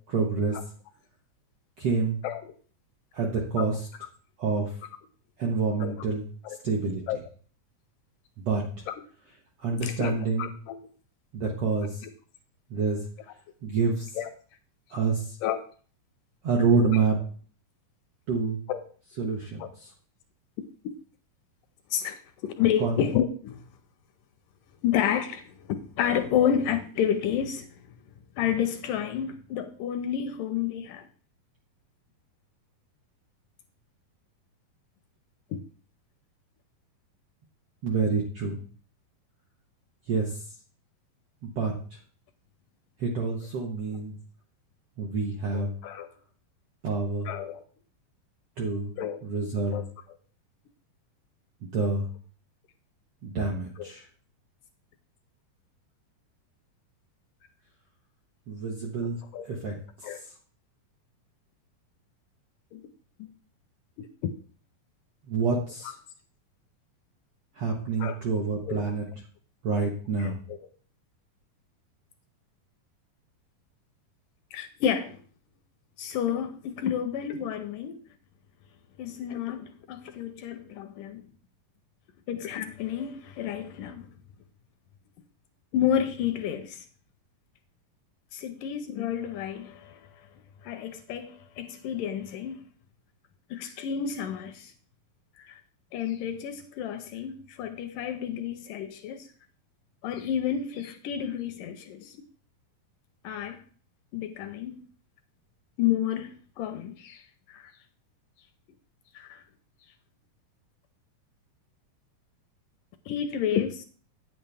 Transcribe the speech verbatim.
progress came at the cost of environmental stability. But understanding the cause this gives us a roadmap to solutions. Con- That our own activities are destroying the only home we have. Very true. Yes, but it also means we have power to resolve the damage. Visible effects. What's happening to our planet right now? Yeah, so global warming is not a future problem, it's happening right now. More heat waves. Cities worldwide are expect, experiencing extreme summers, temperatures crossing forty-five degrees Celsius or even fifty degrees Celsius are becoming more common. Heat waves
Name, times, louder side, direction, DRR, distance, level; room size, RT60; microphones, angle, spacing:
voice 1, 0.1-0.6 1.8-2.2 3.1-3.9 4.4-4.7 5.4-6.2 6.6-7.0 8.4-8.6 9.6-10.5 11.3-12.0 12.7-13.0 13.6-14.1 14.9-15.3 16.4-17.2 18.3-18.6 19.2-19.9 22.8-23.0 37.8-38.6 40.1-40.4 41.4-41.7 43.0-44.1 45.0-45.7 46.8-47.3 48.6-48.9 49.2-49.8 51.6-52.0 53.2-54.0 58.5-59.2 59.4-59.8 60.0-60.1 65.3-65.9 67.5-69.0 69.6-70.4, right 4 dB, 65° right, -1 dB, 1.4 m, -27 dB
voice 2, 9.8-10.8 14.2-14.3 15.4-15.6 18.7-18.8 19.6-19.7 21.9-23.6 24.8-27.7 28.4-31.1 35.5-35.6 45.5-46.1 47.3-47.6 49.0-49.2 49.7-49.9 53.8-53.9 59.0-59.5 60.0-60.2 62.7-62.8 63.2-63.3 64.0-64.3 68.0-68.2 68.7-68.8 70.2-70.6 74.5-75.2 76.0-78.0 79.0-81.2 82.3-84.1 85.7-86.9 88.3-90.0 90.6-92.7 93.5-94.7 95.4-95.6 95.9-99.3 100.0-102.2 103.2-103.6 104.1-104.9 105.8-107.2 107.5-107.7 109.2-109.4 113.1-113.9, left 9 dB, 80° left, 8 dB, 2.0 m, -30 dB
9.4 x 8.7 x 3.4 m, 0.42 s
omnidirectional pair, 4.1 m